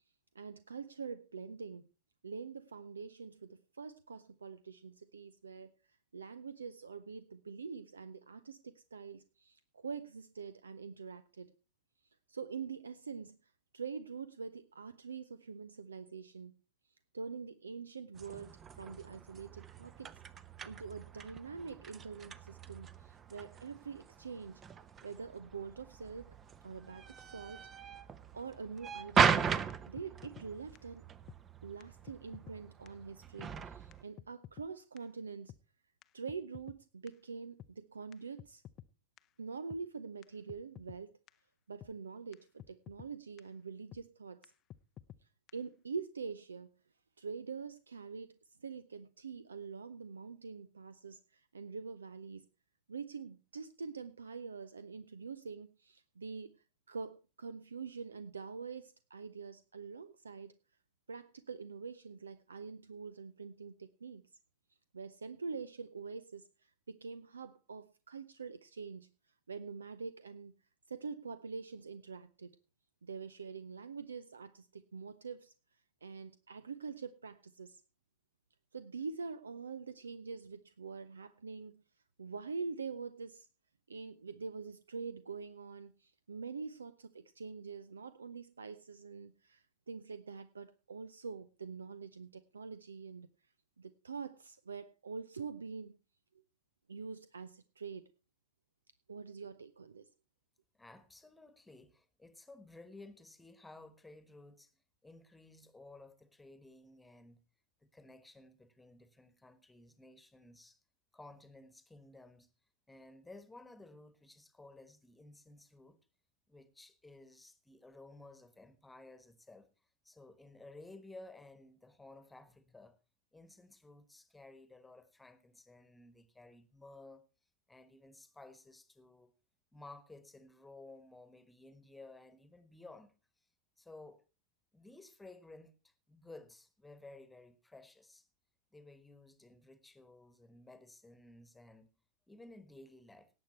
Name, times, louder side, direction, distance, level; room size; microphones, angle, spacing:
voice 1, 0.3-1.9 2.2-11.5 12.3-16.5 17.1-20.1 20.6-24.6 25.0-26.4 26.6-27.6 28.3-31.0 31.6-35.5 36.1-38.6 39.4-41.1 41.7-44.5 45.5-46.7 47.2-52.5 52.9-56.5 56.9-60.5 61.1-64.2 64.9-69.1 69.5-70.5 70.9-72.6 73.0-75.5 76.0-77.8 78.7-81.7 82.2-83.5 83.9-93.3 93.8-95.9 96.9-98.0 99.1-100.1, right 5 dB, 75° right, 0.5 m, -45 dB
sound 1, 18.1-34.0, right 6 dB, 25° right, 0.8 m, -38 dB
sound 2, 29.7-29.8 30.0-30.5 30.8-30.9 31.3-31.4 31.8-31.9 32.1-32.6 32.9-33.0 33.4-33.5 33.9-34.0 34.2-34.7 35.0-35.1 35.5-35.6 36.0-36.8 37.1-37.2 37.6-37.7 38.1-38.2 38.4-38.9 39.2-39.3 39.7-39.8 40.2-40.3 40.5-41.0 41.3-41.4 41.8-41.9 42.3-42.4 42.6-43.1 43.4-43.5 43.9-44.0 44.4-44.5 44.7-45.2 45.5-45.6, left 12 dB, 30° left, 0.6 m, -51 dB
voice 2, 100.7-104.7 105.0-107.4 107.8-110.8 111.1-112.5 112.9-116.0 116.5-119.7 120.0-123.0 123.3-127.2 127.7-129.3 129.7-133.1 133.8-134.2 134.7-138.3 138.7-141.9 142.3-143.3, left 2 dB, 5° left, 1.4 m, -55 dB
18.0 x 8.0 x 4.4 m
figure-of-eight pair, 90°, 0 cm